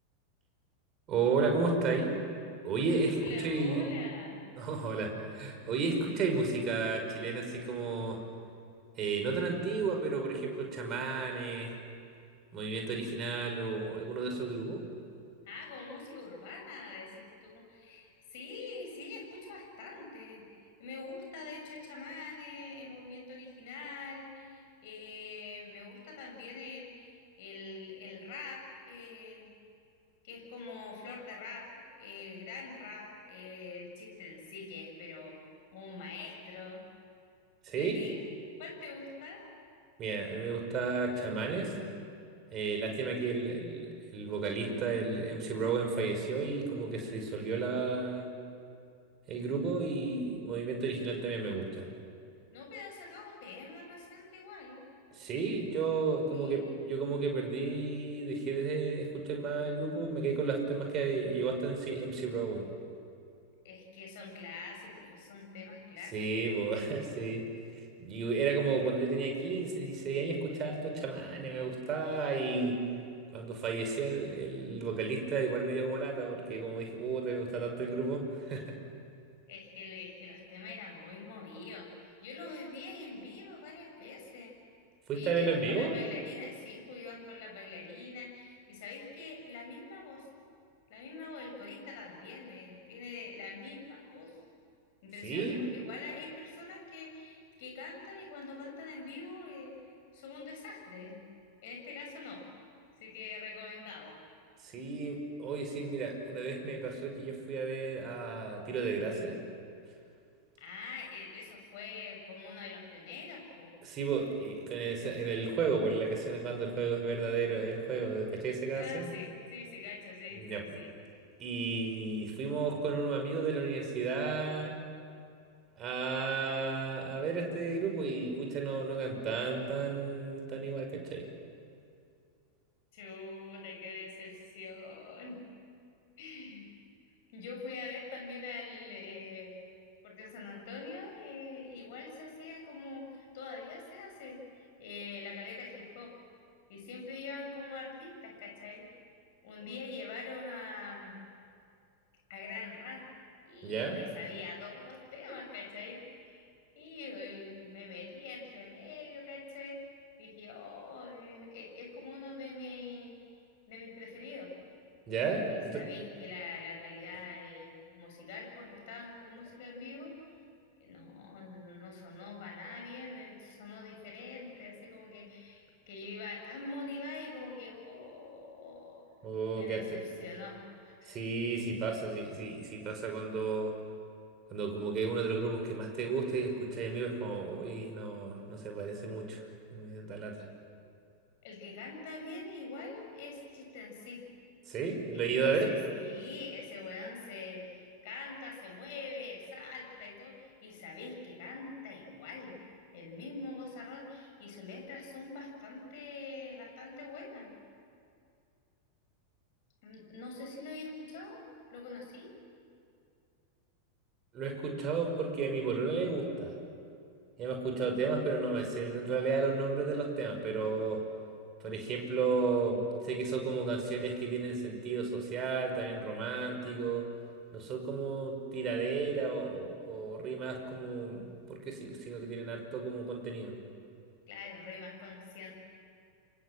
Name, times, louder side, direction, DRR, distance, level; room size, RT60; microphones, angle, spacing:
voice 1, 1.1-2.1 2.6-3.9 4.6-8.2 9.0-11.7 12.5-14.8 37.6-38.0 40.0-41.8 42.5-48.3 49.3-51.9 55.2-62.7 66.1-67.4 68.0-72.8 73.3-78.8 85.1-86.0 95.2-95.6 104.6-109.4 113.8-119.1 120.4-120.6 121.4-124.8 125.8-131.3 153.6-154.0 165.1-165.8 179.2-180.0 181.1-183.7 184.5-189.4 189.7-190.5 194.7-195.7 214.3-216.6 217.4-221.0 221.6-227.1 227.5-233.5, right 4 dB, 30° right, 3 dB, 5.8 m, -33 dB
voice 2, 3.2-4.4 15.5-29.5 30.2-35.4 35.7-36.8 37.7-38.2 38.6-39.5 52.5-54.8 56.3-56.8 63.6-66.4 79.5-84.5 85.1-90.3 90.9-94.4 95.0-99.7 100.1-101.2 101.6-102.4 103.0-104.1 110.6-113.7 118.7-120.9 132.9-135.4 136.2-136.7 137.3-139.6 140.0-146.1 146.7-148.9 149.4-151.2 152.3-153.1 153.4-156.5 156.7-159.8 160.2-163.1 163.7-164.5 165.5-170.4 170.8-179.1 179.6-181.3 191.4-194.2 195.1-202.5 202.9-207.5 209.8-211.4 211.7-212.3 234.3-235.5, left 4 dB, 50° left, 1 dB, 6.8 m, -45 dB
28.5 x 25.5 x 7.8 m, 2.4 s
figure-of-eight pair, 90°, 0 cm